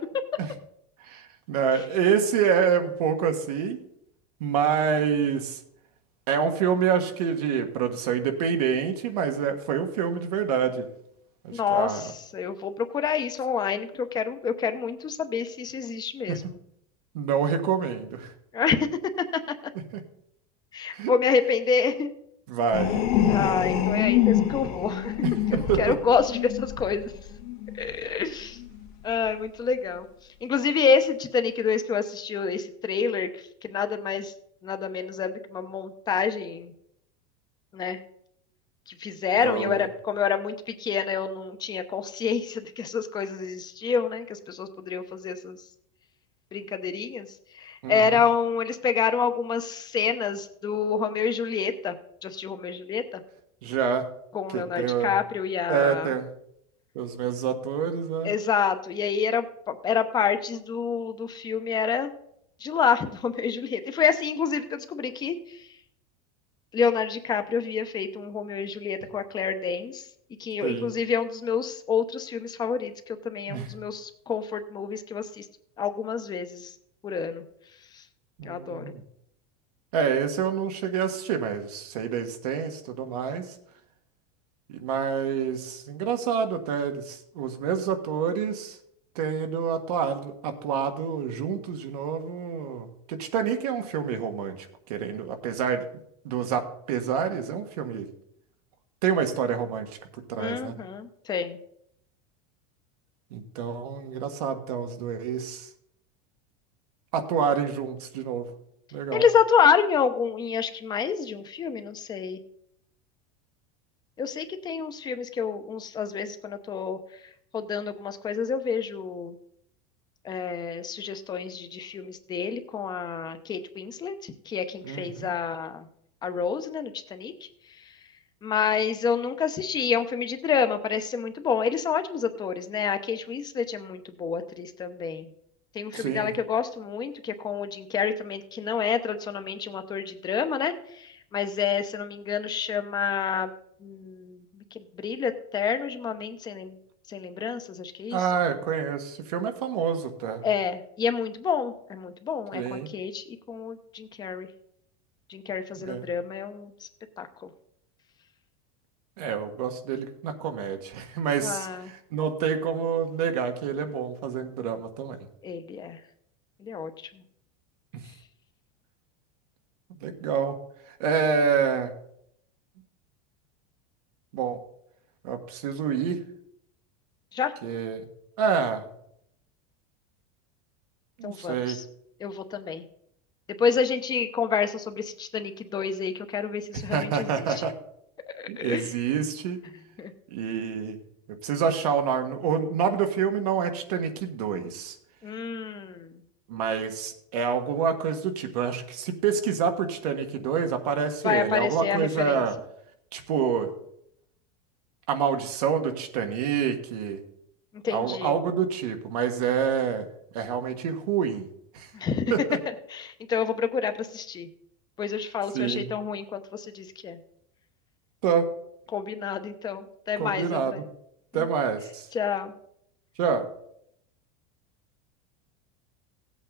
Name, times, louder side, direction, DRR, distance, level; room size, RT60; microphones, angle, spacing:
voice 1, 1.0-3.8 4.4-5.6 6.3-10.9 11.4-12.1 16.3-16.4 17.1-18.3 19.9-20.0 20.9-21.1 22.5-23.0 25.2-25.9 39.4-39.9 47.8-48.2 53.6-54.1 54.5-55.1 55.7-56.3 56.9-58.3 70.6-70.9 73.5-73.7 78.4-79.0 79.9-83.5 84.7-88.8 89.1-95.9 96.2-98.1 99.0-100.0 100.3-100.7 103.3-105.7 107.1-108.5 108.9-109.2 124.8-125.3 135.9-136.3 148.1-150.4 152.5-152.9 155.8-156.1 159.2-165.2 170.0-170.6 171.0-171.9 174.3-174.6 175.2-176.2 177.6-178.0 178.4-178.9 181.2-181.8 186.7-187.7 188.5-189.6 190.3-191.0 191.3-194.9 196.5-202.6 203.1-203.7 205.1-207.2 207.9-210.1 210.3-211.5 211.7-211.9 212.3-212.6 215.5-215.9 218.2-218.5 220.2-220.7 221.3-222.1 223.2-223.5, right 7 dB, 85° right, 5 dB, 1.6 m, -27 dB
voice 2, 11.5-16.6 18.5-18.9 19.2-19.3 20.7-22.1 23.3-25.1 25.5-27.1 27.7-28.6 29.0-30.1 30.4-34.3 34.6-36.7 37.7-38.0 38.9-45.6 46.5-47.3 47.5-51.9 52.2-53.2 54.3-56.1 58.2-62.1 62.6-65.6 66.7-70.0 70.4-75.4 75.8-76.7 77.0-77.4 77.9-78.0 78.4-78.9 100.4-101.6 109.1-112.4 114.2-117.0 117.5-119.3 120.2-125.9 126.2-127.3 128.4-135.3 135.7-143.5 143.8-146.8 147.1-148.4 150.4-154.5 155.3-156.7 157.2-157.5 161.4-161.9 165.4-166.0 166.6-167.1 177.3-177.5 181.2-181.8 182.2-182.8 183.6-187.6 188.3-188.9 190.0-190.1 195.2-196.1 201.2-202.4 207.8-208.4 211.9-212.2 212.9-214.5 215.0-217.2 218.9-220.8 221.3-221.4 222.1-222.5, left 6 dB, 20° left, 10 dB, 0.8 m, -28 dB
sound 1, 22.7-27.9 28.6-28.8, left 11 dB, 75° left, 1.7 m, -26 dB
16.0 x 8.1 x 4.0 m, 0.73 s
supercardioid pair, 150°, 20 cm